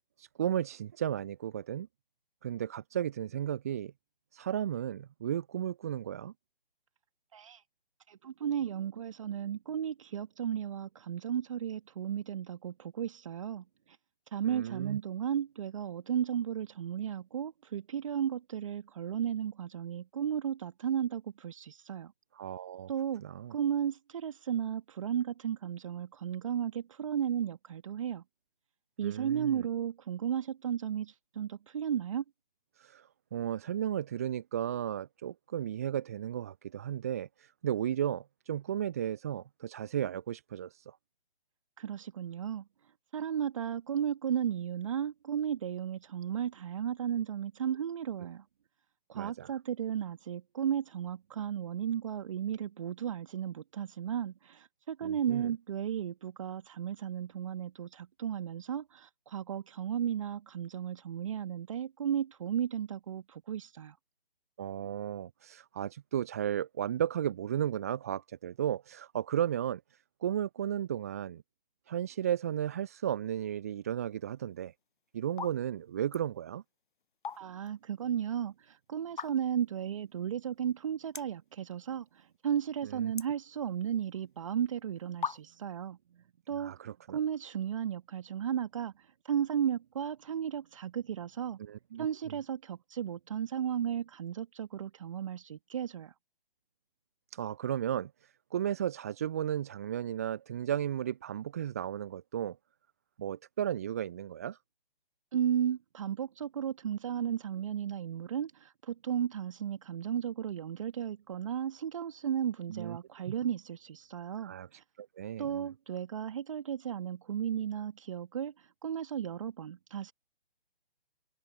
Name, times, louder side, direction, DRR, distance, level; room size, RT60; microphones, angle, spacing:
voice 1, 0.2-1.9 2.4-3.9 4.3-6.3 14.4-15.0 22.3-22.9 23.2-23.6 29.0-29.7 32.8-41.0 49.1-49.5 55.0-55.5 64.6-69.8 70.2-71.4 71.9-74.7 75.1-76.6 82.8-83.1 86.6-87.2 91.6-92.3 97.3-102.6 103.2-104.6 112.7-113.0 113.3-113.4 114.4-115.7, right 10 dB, 15° right, 0.7 m, -34 dB
voice 2, 8.1-14.0 14.3-22.1 22.9-23.2 23.5-28.2 29.0-32.2 41.8-42.6 43.1-48.4 49.1-64.0 77.4-86.7 87.1-91.6 92.0-96.1 105.3-114.8 115.4-120.1, right 9 dB, 35° right, 2.0 m, -34 dB
sound 1, 74.5-74.8 75.3-75.6 75.9-76.3 77.0-77.7 78.1-78.2 79.1-79.6 80.2-80.3 80.5-80.6 81.1-81.5 81.8-82.3 82.6-84.0 84.7-84.8 85.2-85.8, left 6 dB, 55° left, 0.5 m, -40 dB
open air
figure-of-eight pair, 140°, 30 cm